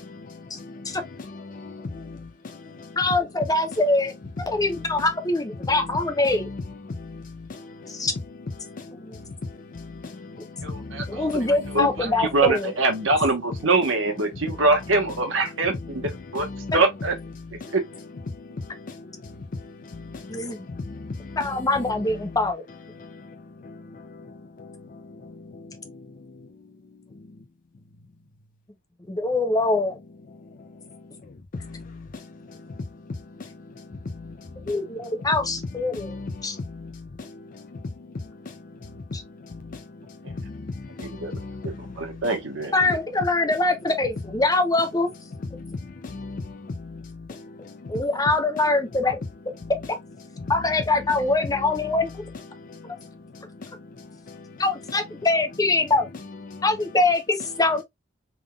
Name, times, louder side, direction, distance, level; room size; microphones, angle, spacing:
voice 1, 0.3-3.0 6.4-8.1 8.6-11.4 16.4-16.7 17.6-17.7 18.4-21.5 21.8-21.9 23.0-23.4 23.6-26.0 31.5-32.8 33.4-34.7 35.9-37.8 38.2-39.0 39.4-42.2 45.5-48.0 50.4-50.5 52.5-53.7, left 3 dB, 45° left, 0.4 m, -38 dB
voice 2, 3.0-4.1 4.4-6.5 7.9-8.1 8.9-9.2 11.1-12.7 20.3-20.7 21.4-22.7 29.1-30.0 34.7-36.2 36.4-36.6 39.1-39.2 42.7-45.1 47.9-49.2 50.5-52.2 54.6-56.1 56.6-57.8, left 2 dB, 20° left, 0.8 m, -23 dB
voice 3, 10.6-16.0 16.3-16.5 16.7-17.1 41.0-41.4 41.6-42.9, right 3 dB, 90° right, 1.3 m, -24 dB
3.5 x 3.5 x 2.3 m
head